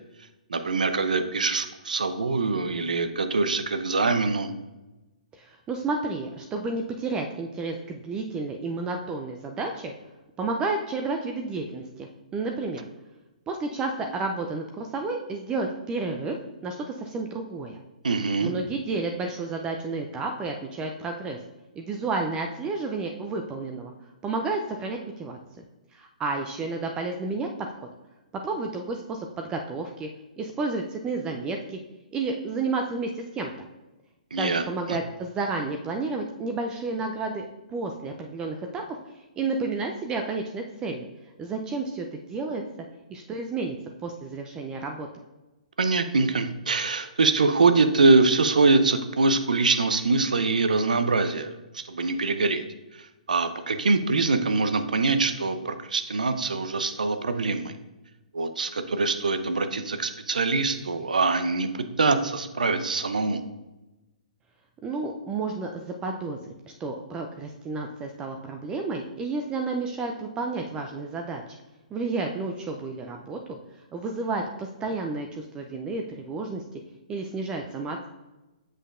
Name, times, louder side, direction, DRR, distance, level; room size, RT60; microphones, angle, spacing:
voice 1, 0.5-4.5 18.0-18.5 34.3-34.6 34.9-35.0 45.8-52.6 53.0-57.7 58.3-63.4, right 3 dB, 75° right, 9 dB, 0.6 m, -24 dB
voice 2, 5.3-9.9 10.4-12.8 13.5-16.4 16.6-17.8 18.4-21.4 21.8-23.9 24.2-25.6 25.9-27.5 28.4-30.1 30.4-31.8 32.1-33.5 34.4-38.8 39.4-41.1 41.4-42.6 43.1-43.8 44.0-45.1 64.8-66.5 66.8-71.4 71.9-73.6 73.9-76.6 77.1-78.1, right 3 dB, 20° right, 3 dB, 0.5 m, -31 dB
7.5 x 6.4 x 2.5 m, 1.1 s
figure-of-eight pair, 125°, 4 cm